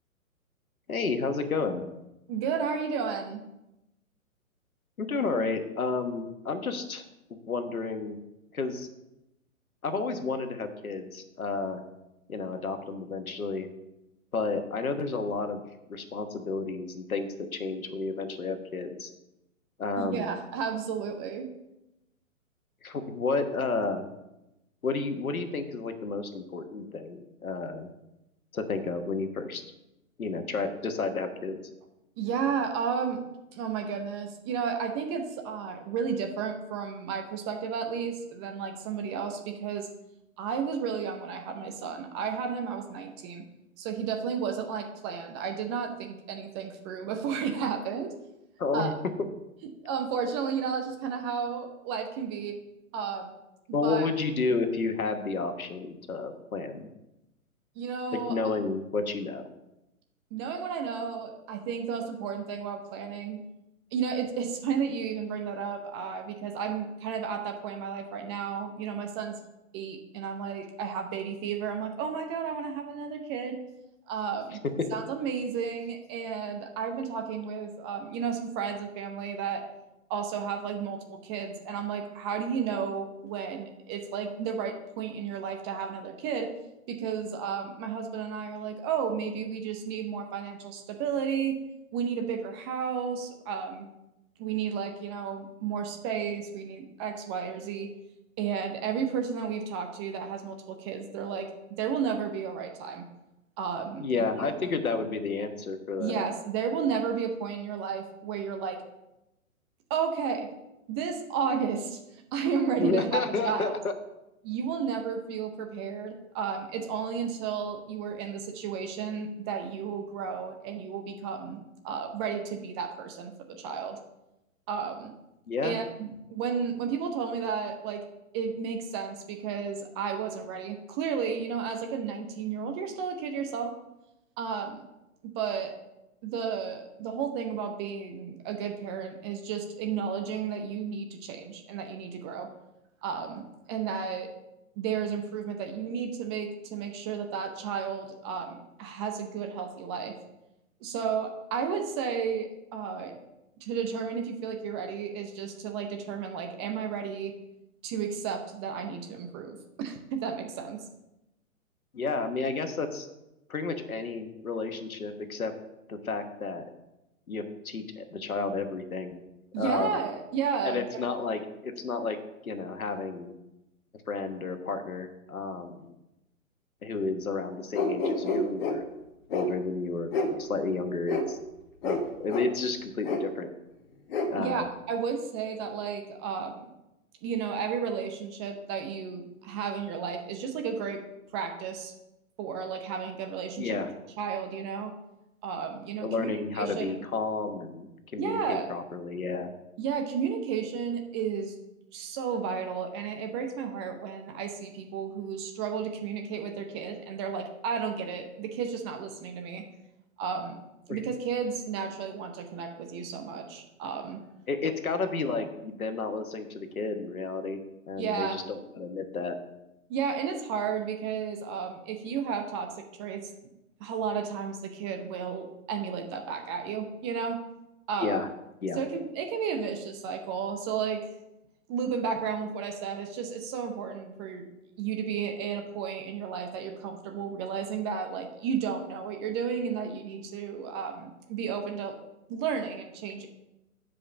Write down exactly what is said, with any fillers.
Hey, how's it going? Good, how are you doing? I'm doing all right. Um, I'm just wondering because I've always wanted to have kids, uh, you know, adopt them eventually, but I know there's a lot of responsibilities and things that change when you eventually have kids. Um, Yeah, absolutely. what uh, what do you what do you think is like the most important thing uh, to think of when you first, you know, try decide to have kids? Yeah, um, oh my goodness. You know, I think it's uh really different from my perspective at least than like somebody else because I was really young when I had my son. I had him, I was nineteen. So he definitely wasn't like planned. I did not think anything through before it happened. Um, Oh, Unfortunately, you know, that's just kind of how life can be. Uh, well, what but would you do if you had the option to plan? you Like know, knowing what you know. knowing what I know, I think the most important thing about planning, you know, it's it's funny that you even bring that up, uh, because I'm kind of at that point in my life right now. You know, my son's eight, and I'm like, I have baby fever. I'm like, oh my God, I want to have another kid. Um, sounds amazing. And I've been talking with, um, you know, some friends and family that also have like multiple kids, and I'm like, how do you know when it's like the right point in your life to have another kid? Because um, my husband and I are like, oh, maybe we just need more financial stability. We need a bigger house. Um, we need like, you know, more space. We need X, Y, or Z. And every person that we've talked to that has multiple kids, they're like, there will never be a right time. Um, you Yeah, I know, figured that would be the answer for that. yes, there will never be a point in your life where you're like, okay, this August, I am ready to have a child. You will never feel prepared. Um, it's only until you are in the situation that you will grow and you will become uh, ready to be that person for the child. Um, Yeah, and when when people told me that, like, it makes sense because I wasn't ready. Clearly, you know, as like a nineteen year old, you're still a kid yourself. Um, but the the whole thing about being a good parent is just acknowledging that you need to change and that you need to grow, um, and that there's improvement that you need to make to make sure that that child um, has a good, healthy life. So I would say uh, to determine if you feel like you're ready is just to like determine like, am I ready to accept that I need to improve? If that makes sense. yeah. I mean, I guess that's pretty much any relationship except the fact that you have to teach the child everything. Um, Yeah, and yeah, it's not like it's not like, you know, having a friend or a partner um, who is around the same age as you or older than you or maybe slightly younger. It's like it's just completely different. Uh, yeah. I would say that like um, you know, every relationship that you have in your life is just like a great practice for like having a good relationship yeah, with a child, you know. Um, you know, learning how to be communication. calm and communicate Yeah, properly. Yeah. yeah, communication is so vital, and it, it breaks my heart when I see people who struggle to communicate with their kid, and they're like, "I don't get it. The kid's just not listening to me," um, because kids naturally want to connect with you so much. Um, It, it's got to be like them not listening to the kid in reality, and they yeah, just don't want to admit that. yeah, and it's hard because um, if you have toxic traits, a lot of times the kid will emulate that back at you, you know? Um, Yeah, so yeah, it can it can be a vicious cycle. So like looping back around with what I said, it's just it's so important for you to be in a point in your life that you're comfortable realizing that like you don't know what you're doing and that you need to um, be open to learning and changing.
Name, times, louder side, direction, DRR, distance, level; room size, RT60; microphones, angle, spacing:
voice 1, 0.9-1.8 5.0-7.0 7.5-8.2 8.5-8.9 9.8-11.8 12.3-13.7 14.3-15.6 15.9-19.1 19.8-20.3 22.8-24.1 24.8-27.9 28.5-29.6 30.2-31.6 48.6-48.9 53.7-56.9 58.1-59.5 104.0-106.2 112.8-113.9 125.5-125.8 161.9-163.1 163.5-165.5 165.9-166.7 167.3-169.2 169.6-170.0 170.6-172.2 172.4-173.3 174.1-175.9 176.8-178.8 179.3-181.4 181.8-183.5 184.3-184.7 193.6-193.9 196.0-199.5 210.9-211.0 214.5-217.6 217.9-219.4 228.0-228.3 228.6-228.8, left 4 dB, 80° left, 8 dB, 1.3 m, -31 dB
voice 2, 2.3-3.4 20.0-21.5 32.2-33.2 33.5-39.9 40.4-43.4 43.8-48.1 48.7-48.9 49.8-52.6 52.9-53.3 53.8-54.1 57.8-58.4 60.3-63.4 63.9-69.4 69.7-73.6 74.1-74.6 74.9-79.6 80.1-86.5 86.9-91.6 91.9-93.9 94.4-97.9 98.4-101.5 101.8-103.1 103.6-104.1 106.0-108.8 109.9-110.5 110.9-113.8 114.4-124.0 124.7-125.1 125.6-128.0 128.3-133.8 134.4-134.8 135.2-135.7 136.2-142.5 143.0-143.4 143.7-144.3 144.8-150.2 150.8-153.2 153.6-157.3 157.8-160.9 169.5-171.0 184.4-186.5 187.2-191.0 191.3-191.9 192.4-193.8 194.2-194.9 195.4-196.9 198.2-198.7 199.8-201.5 201.9-209.7 210.2-210.5 210.9-214.2 218.0-218.4 219.9-223.3 223.8-227.4 227.9-228.2 228.8-231.1 231.7-234.5 234.8-241.9 242.3-243.3, right 7 dB, 20° right, 4 dB, 0.7 m, -33 dB
sound 1, 177.7-178.8 179.3-179.5 180.1-180.3 181.1-181.2 181.8-182.0 182.3-182.5 183.0-183.2 184.1-184.3, left 2 dB, 45° left, 1.5 m, -28 dB
8.6 x 5.0 x 6.9 m, 0.92 s
figure-of-eight pair, 125°, 42 cm